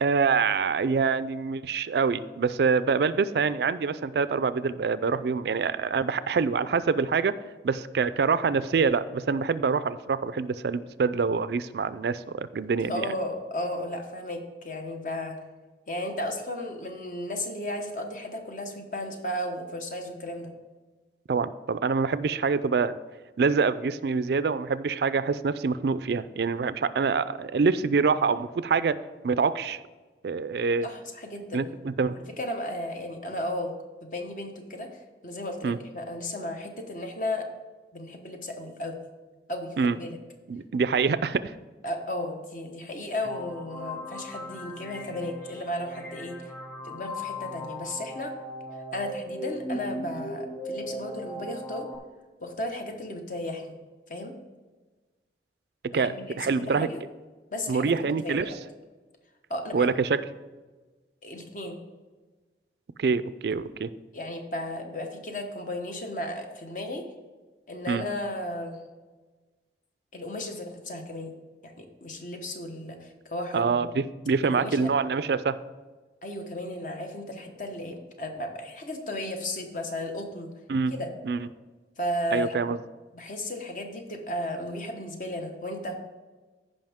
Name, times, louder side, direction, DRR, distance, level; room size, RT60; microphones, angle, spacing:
voice 1, 0.0-7.3 7.6-13.1 21.3-23.0 23.4-29.0 29.2-29.8 30.2-30.9 31.5-32.2 35.6-35.8 39.8-40.0 40.5-41.5 55.9-56.9 57.7-58.5 59.7-60.2 63.0-63.9 67.9-68.0 73.5-75.6 80.7-80.9 81.2-81.5 82.3-82.8, right 5 dB, 70° right, 15 dB, 0.4 m, -25 dB
voice 2, 12.8-15.4 15.9-20.5 30.8-31.6 32.1-33.7 34.0-37.5 37.9-39.0 39.5-40.2 41.8-46.5 46.8-48.3 48.9-51.9 52.4-53.8 54.1-54.3 55.9-57.0 57.5-58.6 59.5-59.9 61.2-61.8 64.1-67.1 67.7-68.8 70.1-71.3 71.6-73.9 74.4-74.9 76.2-80.5 80.9-81.1 82.0-82.5 83.1-86.0, left 1 dB, 45° left, 4 dB, 1.2 m, -34 dB
sound 1, 43.2-52.0, equal, 15° left, 1.9 m, -38 dB
15.0 x 5.5 x 3.6 m, 1.3 s
head